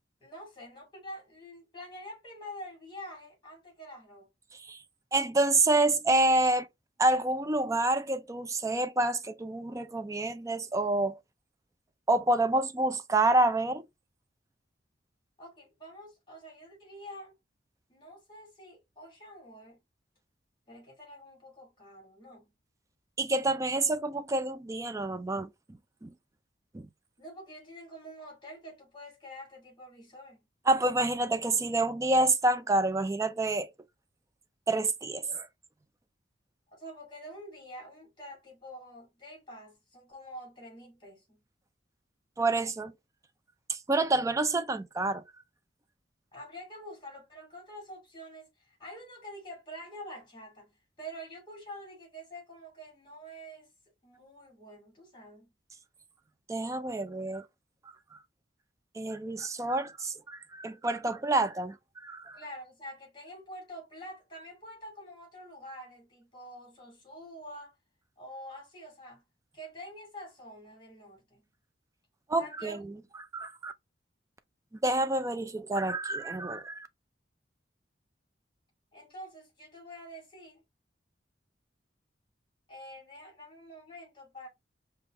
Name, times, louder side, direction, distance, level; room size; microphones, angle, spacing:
voice 1, 0.2-4.3 15.4-17.4 17.9-19.8 20.7-22.6 27.2-30.5 36.7-41.5 46.3-53.7 54.0-55.6 62.3-67.7 68.2-69.2 69.5-71.5 72.4-73.1 78.9-80.6 82.7-84.5, equal, 25° left, 2.4 m, -47 dB
voice 2, 5.1-6.7 7.0-11.2 12.1-13.9 23.2-25.5 26.0-26.1 26.7-26.9 30.7-33.7 34.7-35.5 42.4-42.9 43.7-45.2 56.5-57.4 58.1-58.2 59.0-61.8 62.0-62.4 72.3-72.9 73.3-73.7 74.8-76.9, right 2 dB, 15° right, 0.4 m, -28 dB
5.1 x 2.4 x 3.0 m
head